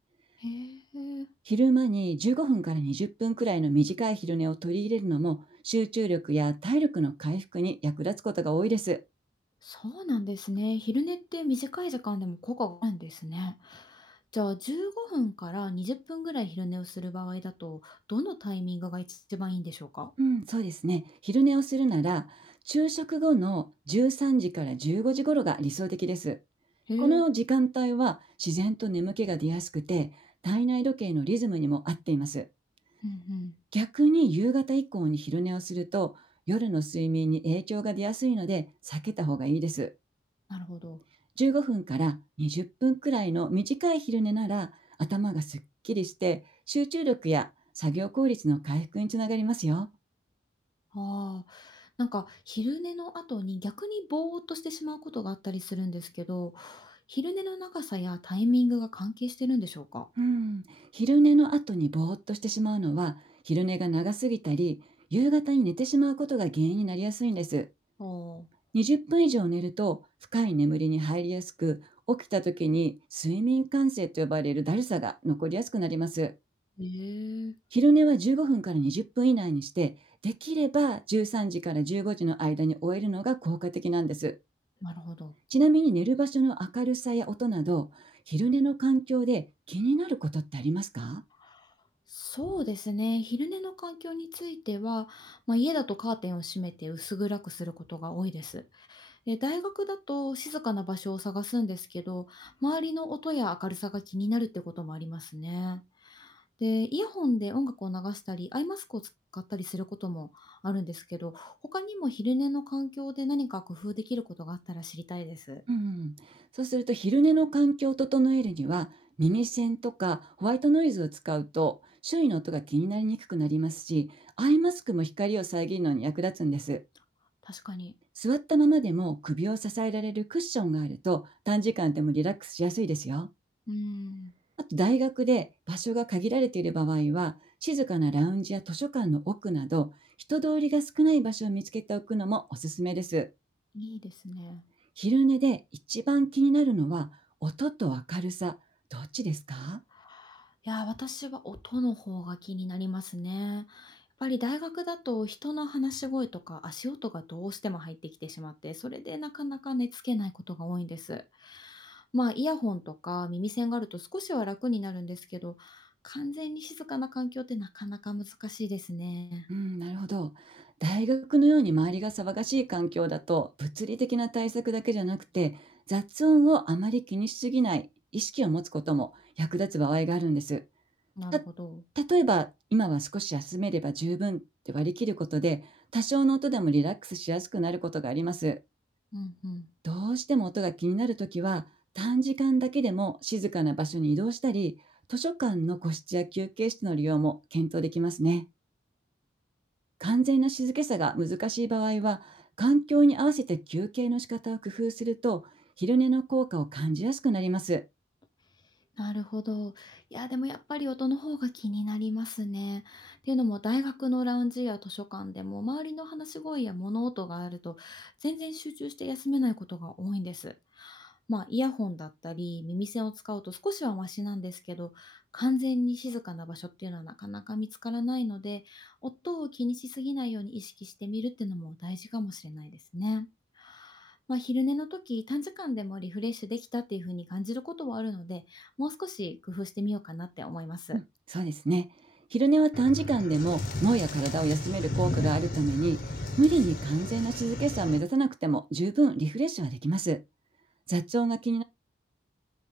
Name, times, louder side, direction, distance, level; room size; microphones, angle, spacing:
voice 1, 0.4-1.3 9.6-20.1 26.9-27.2 33.0-33.6 40.5-41.0 50.9-60.1 68.0-68.5 76.8-77.5 84.8-85.3 91.4-91.7 92.1-115.6 127.4-127.9 133.7-134.3 143.7-144.7 149.9-169.5 181.2-181.8 189.1-189.7 209.0-233.3 233.6-241.0, left 2 dB, 20° left, 0.5 m, -33 dB
voice 2, 1.5-9.0 20.2-26.4 27.0-30.1 30.4-32.4 33.7-36.1 36.5-39.9 41.4-44.7 45.0-45.6 45.8-46.4 46.7-47.5 47.8-49.9 60.2-63.1 63.5-64.8 65.1-67.7 68.7-70.0 70.3-71.8 72.1-76.3 77.7-79.9 80.2-84.4 85.5-91.2 115.7-121.8 122.0-124.1 124.4-126.8 128.2-133.3 134.7-137.3 137.6-139.9 140.3-143.3 145.0-145.6 145.9-147.1 147.4-148.5 148.9-149.8 169.5-177.9 178.1-179.1 179.4-180.6 181.3-181.4 182.0-188.6 189.8-191.6 192.0-194.7 195.1-198.4 200.0-205.4 205.8-207.8 240.9-241.0 241.3-241.9 242.3-250.2 250.9-251.6, right 3 dB, 30° right, 0.3 m, -27 dB
sound 1, 242.7-248.0, left 2 dB, 45° left, 1.0 m, -33 dB
7.0 x 4.5 x 3.2 m
head